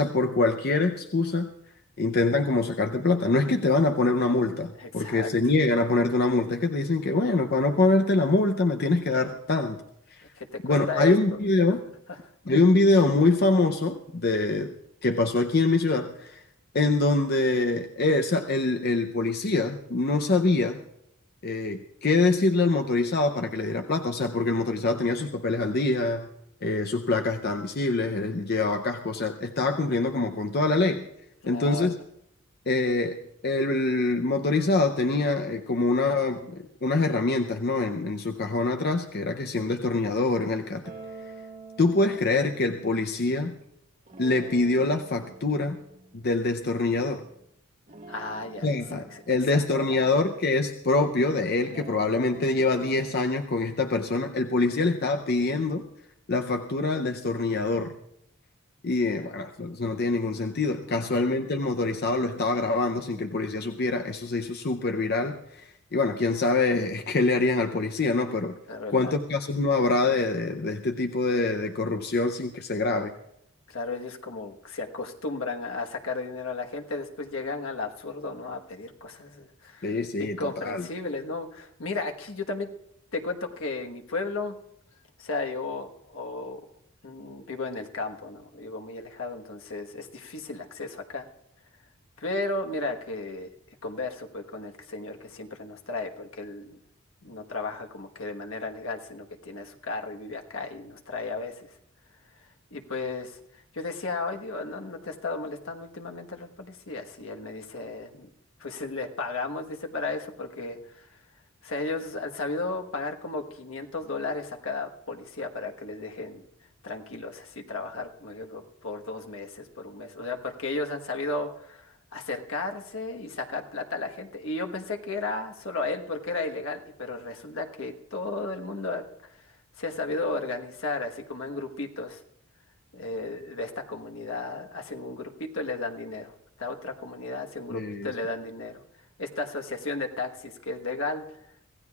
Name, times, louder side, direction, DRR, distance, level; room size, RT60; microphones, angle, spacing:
voice 1, 0.0-1.5 2.0-9.8 10.1-10.2 10.6-11.8 12.5-14.7 15.0-16.4 16.7-20.8 21.4-26.3 26.6-31.1 31.5-31.9 32.7-40.8 41.8-43.5 44.2-45.8 46.1-47.2 48.6-55.9 56.3-57.9 58.8-68.5 68.9-73.1 79.8-80.9 137.7-138.1, left 3 dB, 50° left, 5 dB, 0.7 m, -25 dB
voice 2, 4.8-5.3 10.4-11.4 12.2-12.3 31.4-31.9 48.1-49.2 49.5-50.1 59.1-59.2 60.9-61.1 68.7-69.1 73.7-82.7 83.1-84.6 85.2-86.6 87.0-91.3 92.2-93.5 93.8-96.8 97.2-101.7 102.7-103.4 103.7-108.3 108.6-111.1 111.6-116.4 116.8-132.2 132.9-136.3 136.6-138.8 139.2-141.4, left 3 dB, 75° left, 3 dB, 1.3 m, -34 dB
sound 1, 40.8-43.5 44.1-47.5 47.9-51.1 51.5-53.1, right 3 dB, 45° right, 1.9 m, -47 dB
25.5 x 16.5 x 2.4 m, 0.78 s
head